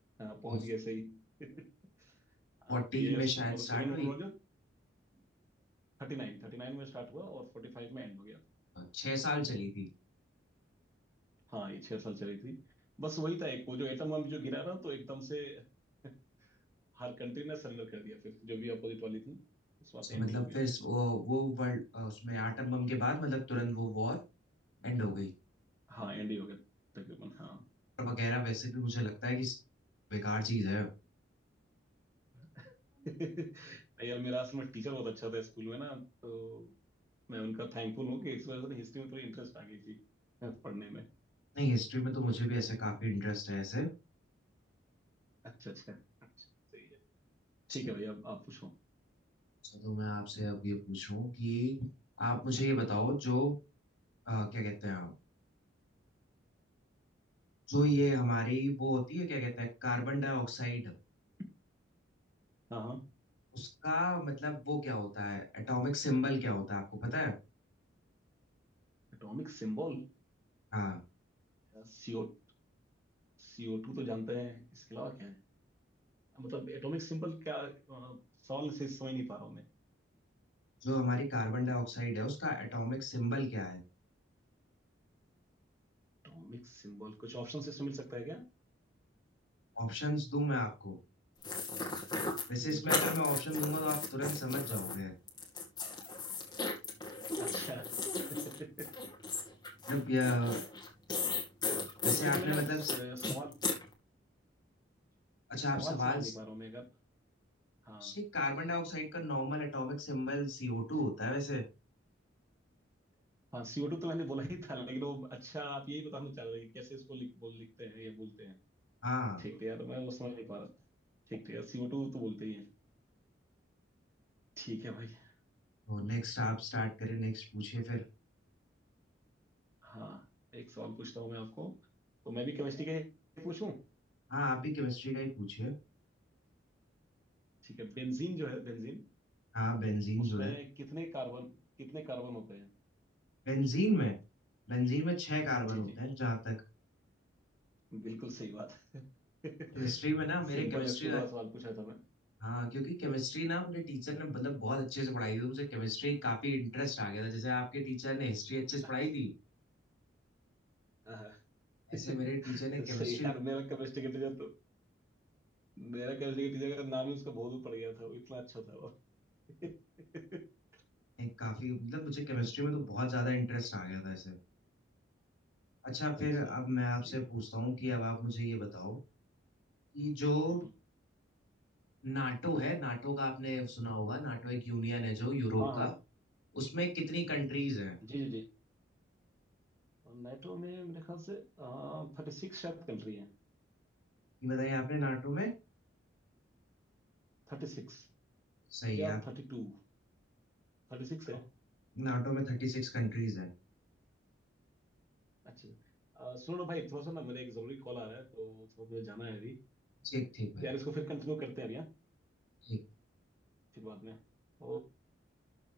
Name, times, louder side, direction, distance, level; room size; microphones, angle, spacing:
voice 1, 0.2-1.7 2.6-4.4 6.0-8.4 11.5-12.6 13.0-15.6 16.0-16.1 16.9-19.4 19.8-20.7 25.9-26.6 26.9-27.6 32.3-36.7 37.3-40.0 40.4-41.1 45.4-46.0 46.7-46.9 47.7-48.7 62.7-63.1 69.2-70.1 71.7-72.3 73.4-75.4 76.3-78.2 78.4-79.6 86.2-88.4 92.6-93.1 94.7-94.8 97.4-97.9 98.3-98.9 102.1-103.6 105.6-106.9 107.8-108.2 113.5-118.5 119.4-120.7 121.3-122.7 124.6-125.3 129.8-130.3 130.5-131.7 132.3-133.0 133.4-133.8 137.6-139.1 140.2-142.7 145.6-146.0 147.9-149.1 149.4-150.0 150.5-152.0 161.1-161.4 161.9-164.5 165.8-168.9 169.6-169.8 170.1-170.5 176.4-176.6 177.0-177.3 180.5-180.6 185.6-185.9 188.0-188.4 190.0-193.3 197.5-198.1 198.9-199.8 200.9-201.4 205.4-205.7 206.2-209.6 210.6-211.9 213.7-214.2 214.6-214.8, right 1 dB, 15° right, 2.3 m, -42 dB
voice 2, 2.7-4.1 8.7-9.9 20.0-24.2 24.8-25.3 28.0-29.6 30.1-30.9 41.5-43.9 49.6-51.9 52.2-53.5 54.3-55.1 57.7-60.9 63.5-67.3 70.7-71.0 80.8-83.8 89.8-91.0 92.5-95.1 99.9-100.6 102.0-102.9 105.5-106.3 108.0-111.6 119.0-119.4 125.9-128.0 134.3-135.7 139.5-140.5 143.5-144.1 144.7-146.6 149.7-151.2 152.4-159.3 161.9-163.3 171.2-174.3 175.8-179.0 179.9-180.6 182.0-185.9 186.5-188.0 194.4-195.5 198.7-199.2 201.9-203.5 210.0-210.6 212.6-212.8, left 1 dB, 75° left, 5.7 m, -34 dB
sound 1, 91.4-95.0 95.3-103.8, left 3 dB, 20° left, 2.4 m, -36 dB
13.0 x 5.3 x 3.6 m
head